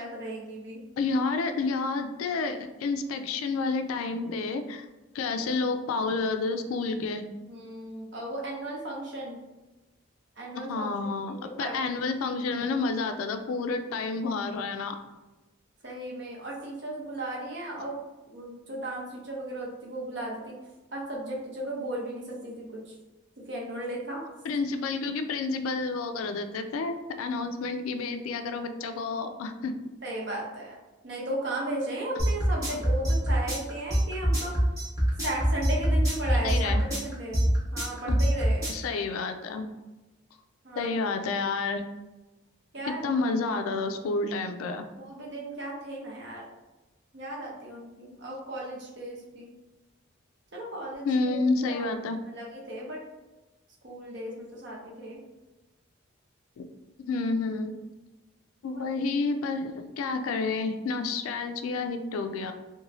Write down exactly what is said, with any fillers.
रहेगी भी। यार याद है इंस्पेक्शन वाले टाइम पे कैसे लोग पागल हो जाते थे स्कूल के। हम्म और वो एनुअल फंक्शन, एनुअल फंक्शन हाँ की पर पार्टी। एनुअल फंक्शन में ना मजा आता था पूरे टाइम बाहर रहना। सही में, और टीचर्स बुला रही है और वो जो डांस टीचर वगैरह होती थी वो बुलाती थी, और सब्जेक्ट टीचर को बोल भी नहीं सकती थी कुछ क्योंकि एनुअल डे था। प्रिंसिपल क्योंकि प्रिंसिपल वो कर देते थे अनाउंसमेंट की भेज दिया करो बच्चों को। सही बात है। नहीं तो वो कहाँ भेजेंगे उसे सब्जेक्ट, वो तो चाहते हैं कि हम तो संडे के दिन भी पढ़ाए, पढ़ते ही सैटरडे रहे। संडे। हाँ पढ़ते ही रहे। सही बात है। हाँ। सही बात है यार। यार कितना मजा आता था स्कूल टाइम पे। वो भी दिन क्या थे ना यार, याद आती है उनकी, और कॉलेज डेज भी। चलो कॉलेज डेज हम्म तो सही बात है। अलग ही थे, बट स्कूल डेज में तो साथ ही थे। हम्म हम्म वही पर क्या करें नॉस्टैल्जिया हिट हो गया।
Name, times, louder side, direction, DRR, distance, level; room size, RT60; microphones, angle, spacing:
voice 1, 0.0-0.8 7.5-9.4 10.4-10.9 11.3-11.7 15.8-18.0 18.3-20.5 20.9-22.9 23.5-24.2 30.0-30.8 31.0-34.5 35.2-37.4 37.7-38.7 40.6-40.9 42.7-43.0 45.0-46.4 47.1-49.5 50.5-51.4 51.7-51.9 52.3-53.0 53.8-55.2 58.7-58.8, right 1 dB, 55° right, -2 dB, 0.7 m, -36 dB
voice 2, 1.0-4.9 5.1-7.3 10.7-15.0 24.4-29.7 32.7-32.8 36.4-36.8 38.1-38.2 38.7-39.7 40.8-41.8 42.9-44.8 51.0-52.2 56.6-56.7 57.1-57.7 58.6-62.5, left 3 dB, 90° left, 7 dB, 0.3 m, -30 dB
sound 1, 32.2-38.8, equal, 15° right, 0.8 m, -24 dB
2.9 x 2.2 x 2.6 m, 1.1 s
head